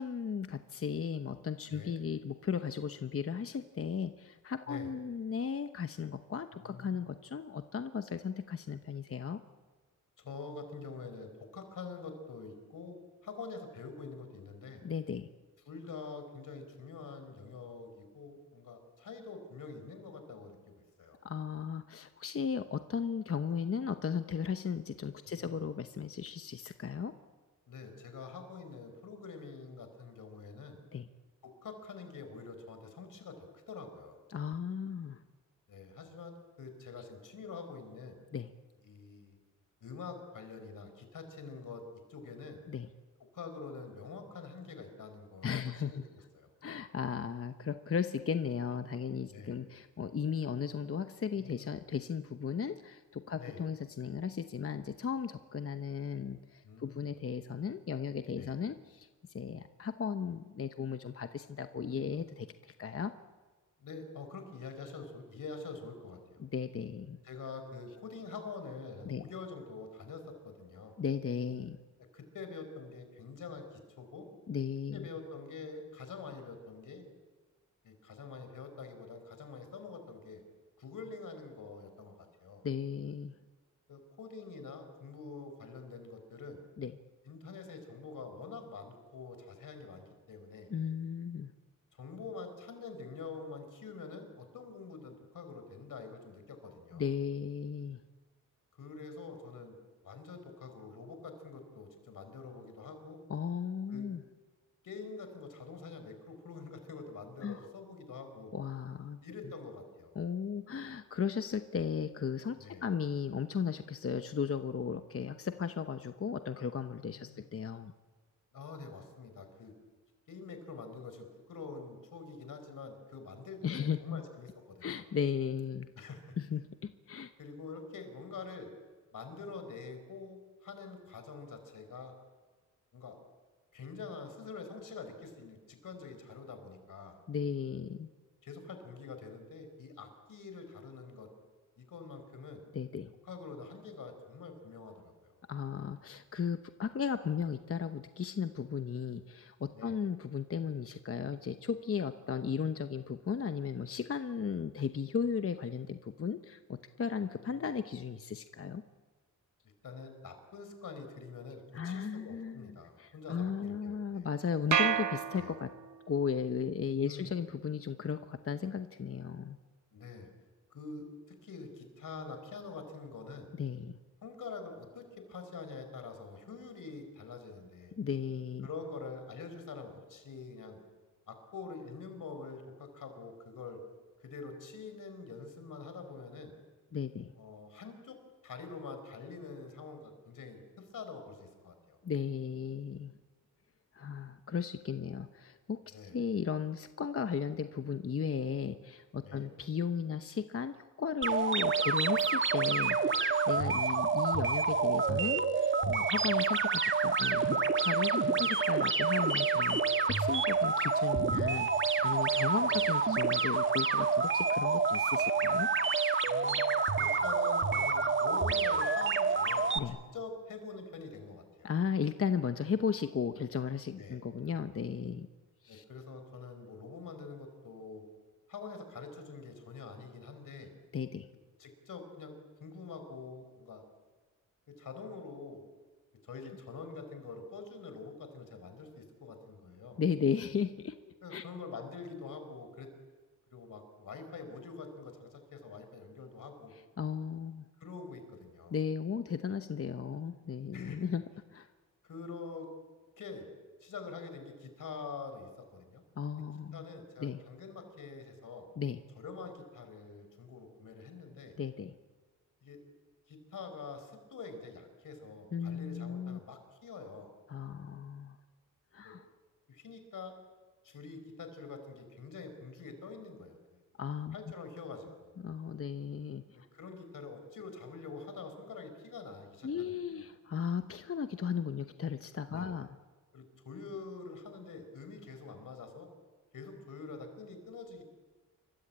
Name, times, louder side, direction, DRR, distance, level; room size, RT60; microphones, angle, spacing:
voice 1, 0.0-9.4 14.8-15.3 21.2-27.1 30.9-31.1 34.3-35.2 38.3-38.5 42.7-42.9 45.4-46.0 46.6-59.1 59.3-63.1 66.4-67.2 69.1-69.3 71.0-71.8 74.5-75.1 82.6-83.4 86.8-86.9 90.7-91.5 96.9-98.0 103.3-104.2 107.4-107.6 108.5-109.2 110.2-117.9 123.6-124.2 124.8-125.9 126.4-127.3 137.3-138.1 142.7-143.1 145.5-158.8 161.7-165.7 166.1-169.6 173.6-174.0 178.0-178.7 186.9-187.3 192.0-193.2 193.9-215.7 219.7-220.0 221.6-225.3 225.6-225.8 230.9-231.3 240.0-241.0 241.3-241.4 247.0-247.7 248.7-251.2 251.5-251.7 256.2-256.8 257.2-257.4 258.8-259.0 261.6-261.9 265.5-266.4 267.5-268.4 268.9-269.3 274.0-274.3 275.4-276.4 279.6-283.0, left 7 dB, 45° left, 9 dB, 0.9 m, -36 dB
voice 2, 6.5-7.0 10.2-12.9 13.2-14.8 15.6-21.2 25.3-25.6 27.7-30.8 31.4-34.2 35.7-38.2 38.8-39.4 39.8-41.8 42.1-42.6 43.3-45.6 45.9-46.0 46.3-46.5 49.2-49.6 51.4-51.7 53.3-53.6 56.6-57.1 58.4-58.6 61.7-62.3 63.8-66.4 67.2-71.0 72.1-74.3 74.9-77.0 77.8-80.4 80.8-82.7 83.9-86.6 87.2-90.7 91.9-97.1 98.8-99.7 100.0-103.2 103.9-104.1 104.8-108.5 109.2-110.2 112.6-112.9 117.1-117.4 118.5-119.7 120.3-124.9 126.0-126.2 127.4-128.7 129.1-132.1 132.9-133.2 133.7-137.2 138.4-141.3 141.8-142.6 143.2-145.3 149.7-150.0 157.2-157.7 159.8-164.3 165.3-165.5 166.9-167.3 169.9-170.3 170.7-171.1 171.4-173.5 174.2-177.9 178.6-180.8 181.3-183.8 184.2-186.5 187.3-188.2 188.4-192.0 195.9-196.2 199.2-199.5 203.4-203.8 206.0-206.1 212.6-212.9 216.3-216.6 217.0-221.7 223.9-224.2 225.7-228.0 228.5-230.7 231.6-233.8 234.8-235.6 236.2-240.0 241.2-242.9 243.5-246.7 247.8-248.8 250.7-251.1 252.0-252.7 253.2-253.5 253.8-256.0 256.7-258.7 259.1-261.6 262.6-262.8 263.3-267.3 269.0-269.2 269.7-270.4 270.8-273.8 274.3-275.4 276.5-280.2 282.5-282.7 283.3-286.1 286.5-288.0, left 4 dB, 85° left, 7 dB, 5.0 m, -46 dB
sound 1, 164.7-166.1, right 8 dB, 65° right, 1.4 m, -30 dB
sound 2, 201.2-219.8, right 5 dB, 40° right, 1.6 m, -28 dB
28.5 x 24.0 x 8.8 m, 1.3 s
wide cardioid pair, 115°, 31 cm